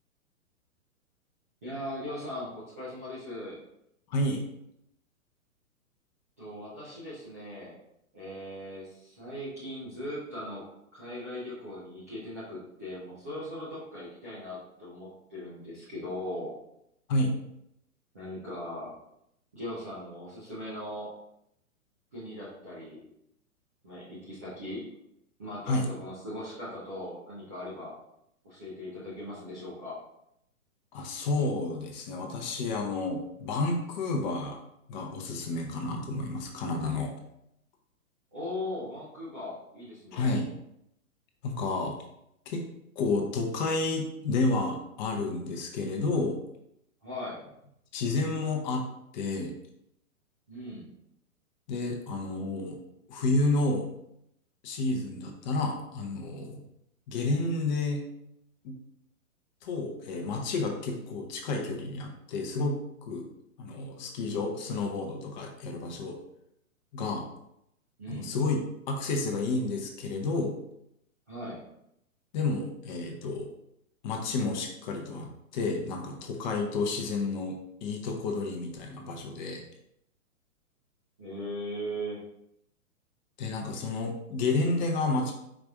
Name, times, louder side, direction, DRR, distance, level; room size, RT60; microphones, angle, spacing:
voice 1, 1.6-3.6 6.4-7.7 8.1-10.6 10.9-16.5 18.1-18.9 19.5-21.1 22.1-23.0 23.8-24.8 25.4-27.9 28.4-30.0 38.3-40.4 47.0-47.4 50.5-50.9 68.0-68.3 71.3-71.6 81.2-82.2, left 1 dB, 15° right, -12 dB, 0.3 m, -39 dB
voice 2, 4.1-4.4 17.1-17.3 25.7-25.9 30.9-34.6 34.9-37.1 40.1-40.5 41.4-41.9 42.5-42.6 43.0-46.4 47.9-48.9 49.1-49.5 51.7-52.8 53.1-53.9 54.6-56.7 57.1-58.0 58.6-58.7 59.6-62.8 63.1-63.3 63.6-66.2 66.9-67.3 68.1-68.6 68.9-70.6 72.3-73.5 74.0-79.6 83.4-85.3, left 3 dB, 35° left, 2 dB, 0.7 m, -30 dB
4.9 x 2.5 x 3.4 m, 0.79 s
hypercardioid pair, 125°, 43 cm